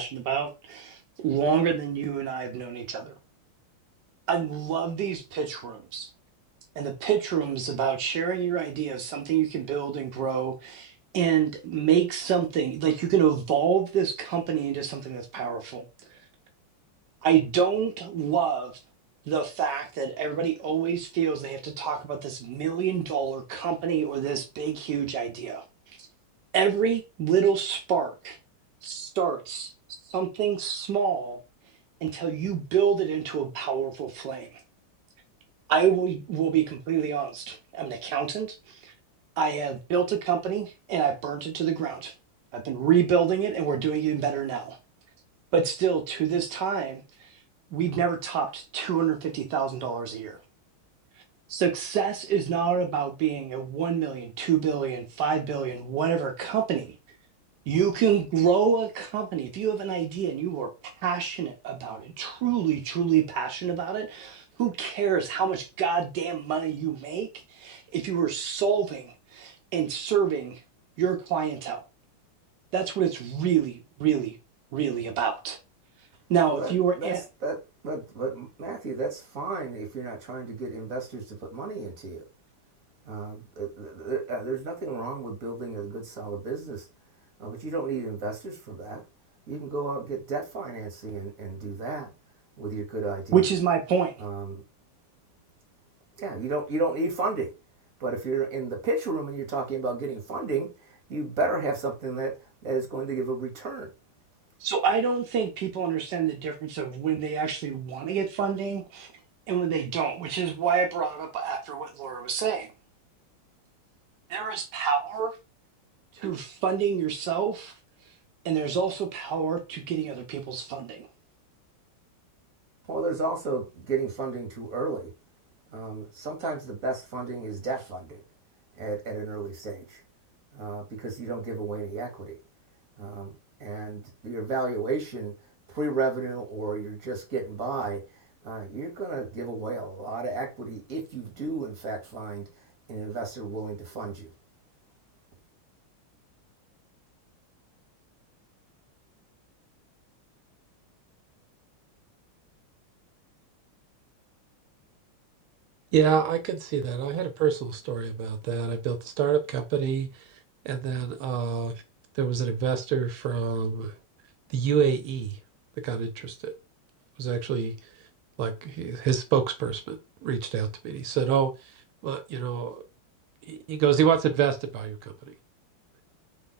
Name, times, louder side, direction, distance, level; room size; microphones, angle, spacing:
voice 1, 0.0-3.1 4.3-6.1 6.8-15.8 17.2-18.7 19.3-25.6 25.9-26.1 26.5-28.4 28.8-29.7 30.0-31.4 32.0-34.6 35.7-38.9 39.4-42.1 42.5-44.8 45.5-47.3 47.7-50.4 51.5-56.9 57.7-60.7 61.0-70.6 71.0-71.8 72.7-74.4 74.7-75.6 76.3-77.2 93.3-94.1 104.6-109.1 109.5-112.7 114.3-115.4 116.1-117.7 118.4-121.1, right 8 dB, 65° right, 1.1 m, -27 dB
voice 2, 76.5-77.1 77.4-77.6 77.8-82.2 83.0-86.9 87.4-89.0 89.5-92.1 92.6-93.4 94.2-94.6 96.2-97.5 98.0-103.9 122.9-125.1 125.7-128.2 128.8-130.0 130.5-132.4 133.0-133.3 133.6-135.3 135.7-144.3, right 3 dB, 45° right, 1.7 m, -32 dB
voice 3, 155.9-160.4 160.6-161.8 162.1-164.0 164.5-165.4 165.8-166.5 167.2-167.9 168.4-172.8 173.4-175.3, right 7 dB, 85° right, 1.5 m, -27 dB
4.0 x 3.3 x 3.9 m
omnidirectional pair, 2.3 m